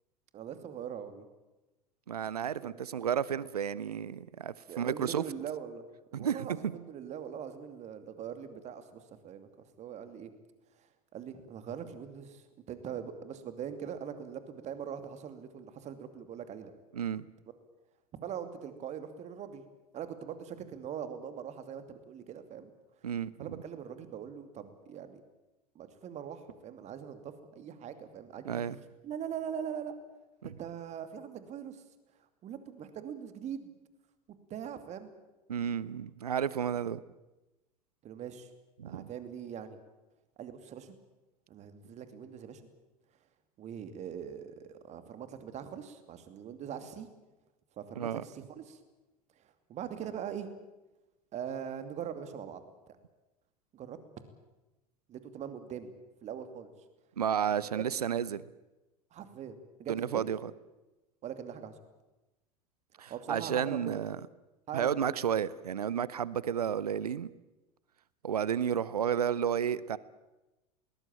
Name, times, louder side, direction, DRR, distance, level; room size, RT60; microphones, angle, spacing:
voice 1, 0.3-1.3 2.6-2.7 4.7-5.8 6.2-9.5 9.8-10.3 10.8-10.9 11.1-16.7 18.2-19.6 19.9-22.7 23.4-25.2 25.7-28.6 29.0-29.9 30.4-31.8 32.4-33.7 34.5-35.1 38.0-38.5 38.8-39.8 40.4-41.0 41.5-42.7 43.6-47.1 47.8-48.8 49.4-50.5 51.3-52.6 52.9-53.0 53.7-54.0 55.1-55.9 56.2-56.7 57.7-57.8 59.1-60.2 61.2-61.7 63.1-64.0 64.7-65.1, right 8 dB, 35° right, 10 dB, 2.6 m, -42 dB
voice 2, 2.1-5.2 6.1-6.7 16.9-17.2 23.0-23.5 28.5-28.8 30.4-30.5 35.5-37.0 38.8-39.1 47.9-48.2 57.2-58.4 59.9-60.5 63.0-64.2 64.7-67.3 68.2-70.0, right 8 dB, 75° right, 20 dB, 0.7 m, -32 dB
21.0 x 20.0 x 8.9 m, 1.0 s
figure-of-eight pair, 80°, 20 cm